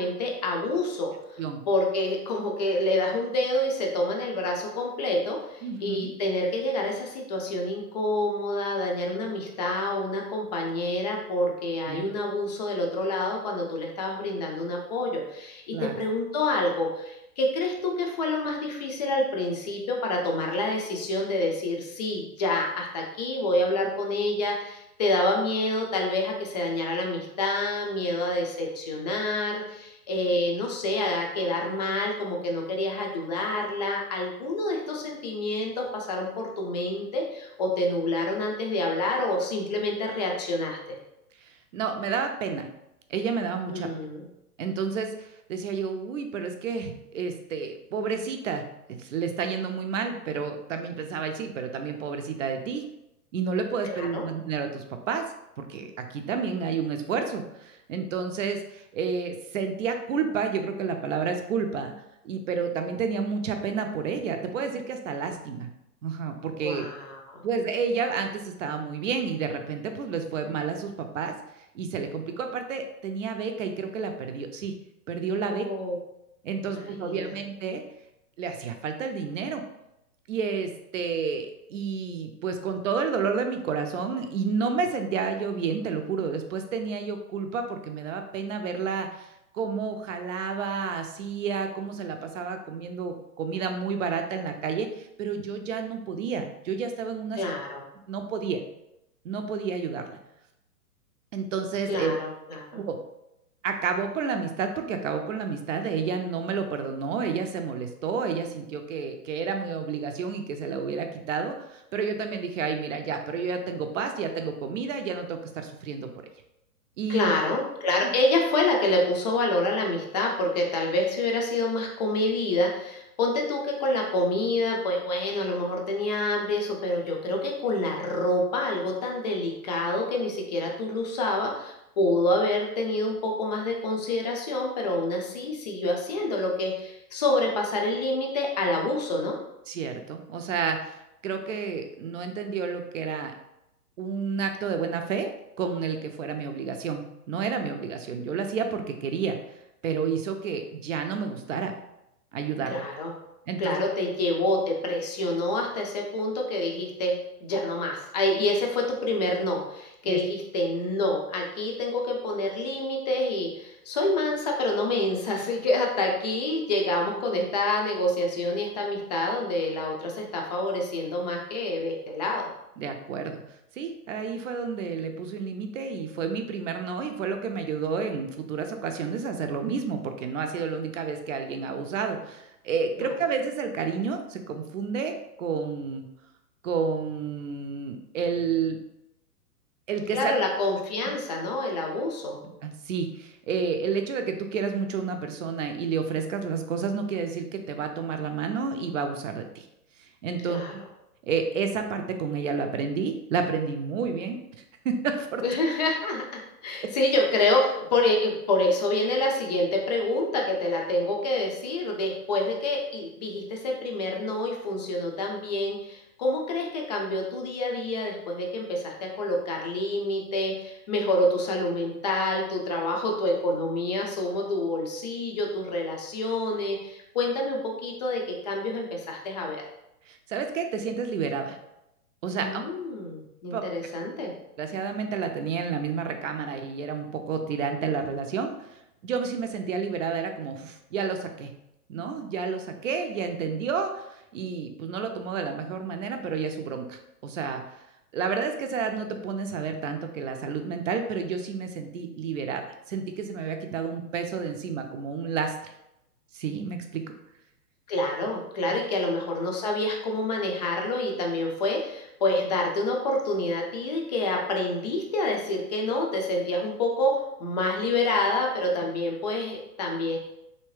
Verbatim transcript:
abuso, No. porque como que le das un dedo y se toman el brazo completo, y Ujú. tener que llegar a esa situación incómoda, dañar una amistad o una compañera porque hay Sí, un abuso del otro lado cuando tú le estabas brindando un apoyo. Y te claro. pregunto algo, ¿qué crees tú que fue lo más difícil al principio para tomar la decisión de decir, sí, ya, hasta aquí, voy a hablar con ella? ¿Te daba miedo tal vez a que se dañara la amistad, miedo a decepcionar? Eh, no sé, a quedar mal, como que no querías ayudarla. ¿Alguno de estos sentimientos pasaron por tu mente o te nublaron antes de hablar o simplemente reaccionaste? No, me daba pena. Ella me daba mucha pena. Ujú, Entonces, decía yo: "Uy, pero es que, este, pobrecita, es le está yendo muy mal", pero también pensaba: "Y sí, pero también pobrecita de ti, y no le puedes pedir claro. más dinero a tus papás, porque aquí también hay un esfuerzo". Entonces, eh, sentía culpa, yo creo que la palabra es culpa, y pero también tenía mucha pena por ella. Te puedo decir que hasta lástima. Ajá, porque, Wow. pues, ella antes estaba muy bien y de repente, pues, les fue mal a sus papás y se le complicó. Aparte, tenía beca y creo que la perdió. Sí, perdió la beca. Oh, Entonces, pues, imagínate. obviamente, le hacía falta el dinero. Y, este, y, pues, con todo el dolor de mi corazón, y no me sentía yo bien, te lo juro. Después tenía yo culpa porque me daba pena verla cómo jalaba, hacía, cómo se la pasaba comiendo comida muy barata en la calle, pero yo ya no podía. Yo ya estaba en una situación, Claro, no podía, no podía ayudarla. Entonces, eh, claro, claro. digo, acabó con la amistad porque acabó con la amistad, ella no me lo perdonó, ella se molestó, ella sintió que que era mi obligación y que se la hubiera quitado, pero yo también dije: "Ay, mira, ya, pero yo ya tengo paz, ya tengo comida, ya no tengo que estar sufriendo por ella". Y Claro, claro. Ella fue la que le puso valor a la amistad, porque tal vez si hubiera sido más comedida, ponte tú que con la comida, pues bueno, a lo mejor tenía hambre, eso, pero yo creo que con la ropa, algo tan delicado que ni siquiera tú lo usabas, pudo haber tenido un poco más de consideración, pero aún así siguió haciendo lo que sobrepasar el límite al abuso, ¿no? cierto, o sea, creo que no entendió lo que era un acto de buena fe con el que fuera mi obligación. No era mi obligación, yo lo hacía porque quería, pero hizo que ya no me gustara ayudarla. Claro, Entonces, claro, te llevó, te presionó hasta ese punto que dijiste, ya no más. Ahí- y ese fue tu primer no, que es dijiste, no, aquí tengo que poner límites y soy mansa, pero no mensa, así que hasta aquí llegamos con esta negociación y esta amistad donde la otra se está favoreciendo más que de este lado. de acuerdo. Sí, ahí fue donde le puse un límite y fue mi primer no, y fue lo que me ayudó en futuras ocasiones a hacer lo mismo, porque no ha sido la única vez que alguien ha abusado. Eh, creo que a veces el cariño se confunde con con el el que sea Claro, la confianza, ¿no? El abuso. así. Eh, el hecho de que tú quieras mucho a una persona y le ofrezcas las cosas no quiere decir que te va a tomar la mano y va a abusar de ti. Entonces, Claro. eh, esa parte con ella la aprendí, la aprendí muy bien. Afortu Sí, yo creo, por, e- por eso viene la siguiente pregunta que te la tengo que decir. Después de que y- dijiste ese primer no y funcionó tan bien, ¿cómo crees que cambió tu día a día después de que empezaste a colocar límite, mejoró tu salud mental, tu trabajo, tu economía, asumo tu bolsillo, tus relaciones? Cuéntame un poquito de qué cambios empezaste a ver. ¿Sabes qué? Te sientes liberada. O sea, Mm, interesante. desgraciadamente la tenía en la misma recámara y era un poco tirante la relación. Yo sí me sentía liberada, era como, uf, ya lo saqué, ¿no? Ya lo saqué, ya entendió y pues no lo tomó de la mejor manera, pero ya es su bronca. O sea, la verdad es que a esa edad no te pones a ver tanto que la salud mental, pero yo sí me sentí liberada. Sentí que se me había quitado un peso de encima, como un lastre. ¿Sí? ¿Me explico? Claro, claro, y que a lo mejor no sabías cómo manejarlo y también fue, pues, darte una oportunidad a ti de que aprendiste a decir que no, te sentías un poco más liberada, pero también, pues, también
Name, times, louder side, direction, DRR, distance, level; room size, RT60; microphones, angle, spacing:
voice 1, 0.0-1.4 1.7-41.0 43.7-44.3 54.0-54.2 66.6-67.4 75.5-76.0 76.6-77.4 97.4-97.8 101.9-102.8 117.1-139.3 152.7-153.1 153.6-172.5 183.0-183.1 190.1-192.4 200.5-200.7 205.4-229.6 232.4-234.3 257.9-267.1 267.4-270.2, left 2 dB, 30° left, 1 dB, 0.5 m, -27 dB
voice 2, 5.6-6.1 11.9-12.1 15.7-15.9 41.4-42.7 43.1-43.9 44.6-48.6 48.9-52.8 53.3-55.3 55.6-61.9 62.2-65.7 66.0-66.9 67.4-71.3 71.7-74.7 75.1-75.7 76.4-77.8 78.4-79.6 80.3-89.3 89.5-97.4 98.1-98.6 99.2-100.2 101.3-102.1 102.7-103.0 103.6-116.1 117.0-117.3 118.0-118.1 139.7-143.3 144.0-145.3 145.6-149.4 149.8-151.7 152.3-152.8 153.5-153.8 160.0-160.2 172.8-173.4 173.8-186.1 186.6-188.8 189.9-190.3 192.6-199.7 200.2-200.8 201.2-204.4 204.8-205.4 230.1-231.6 232.2-232.6 233.5-233.6 234.6-238.7 239.0-241.5 241.9-247.6 248.1-255.7 256.3-257.0 258.7-258.8, right 6 dB, 55° right, 6 dB, 0.6 m, -30 dB
3.3 x 2.8 x 3.1 m, 0.85 s
hypercardioid pair, 130°, 46 cm